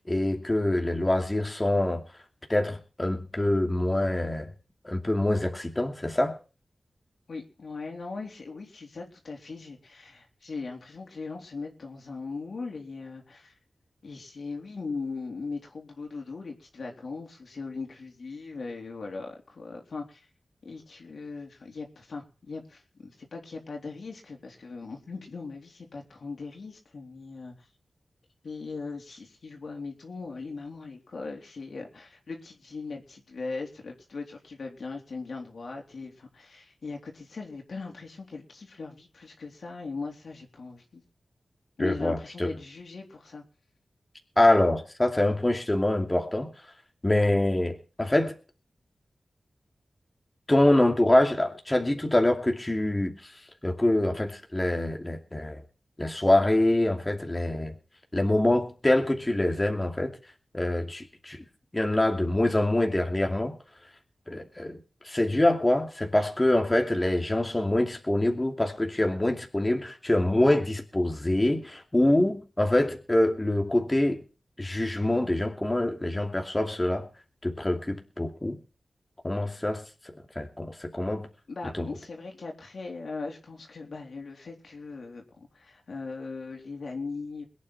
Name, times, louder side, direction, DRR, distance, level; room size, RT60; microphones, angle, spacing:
voice 1, 0.1-2.0 2.5-4.5 4.8-6.4 41.8-42.5 44.4-46.5 47.0-48.4 50.5-53.1 53.6-55.6 56.0-57.8 58.1-60.2 60.5-61.4 61.7-63.5 64.3-64.8 65.0-74.2 74.6-77.1 77.4-78.6 79.2-79.8 80.4-81.3 81.8-81.9, left 1 dB, 20° left, 3 dB, 2.6 m, -25 dB
voice 2, 7.3-13.5 14.0-20.3 20.6-27.7 28.4-41.0 41.8-43.4 81.5-87.4, left 4 dB, 75° left, 1 dB, 3.7 m, -39 dB
22.0 x 9.1 x 4.3 m, 0.35 s
wide cardioid pair, 70°, 0 cm